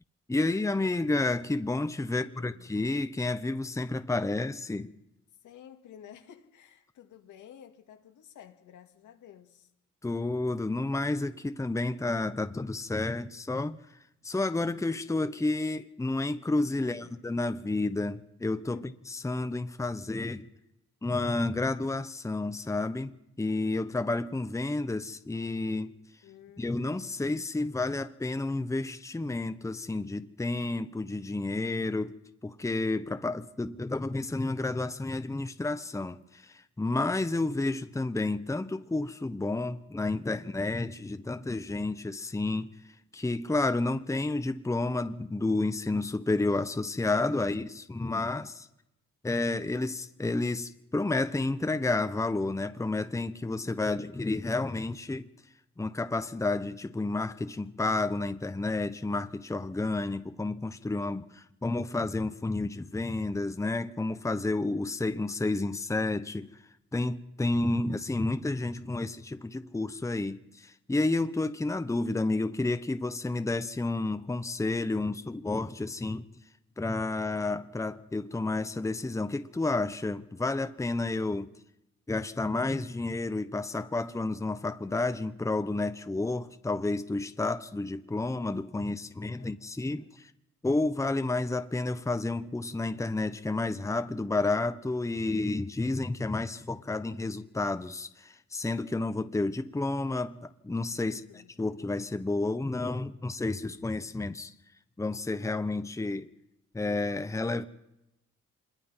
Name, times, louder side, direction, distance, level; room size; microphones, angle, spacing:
voice 1, 0.3-4.9 10.0-13.8 14.2-20.5 21.0-25.9 26.6-32.1 32.4-42.7 43.1-48.7 49.2-55.3 55.8-66.5 66.9-76.2 76.8-81.5 82.1-90.3 90.6-101.2 101.6-104.5 105.0-106.3 106.7-107.7, left 2 dB, 10° left, 0.9 m, -30 dB
voice 2, 2.1-2.7 5.4-9.7 16.7-17.2 18.7-18.9 26.2-26.8 48.3-48.6 89.4-90.1 101.1-101.8, left 9 dB, 80° left, 2.1 m, -52 dB
26.0 x 21.5 x 5.7 m
cardioid pair, 90°, 30 cm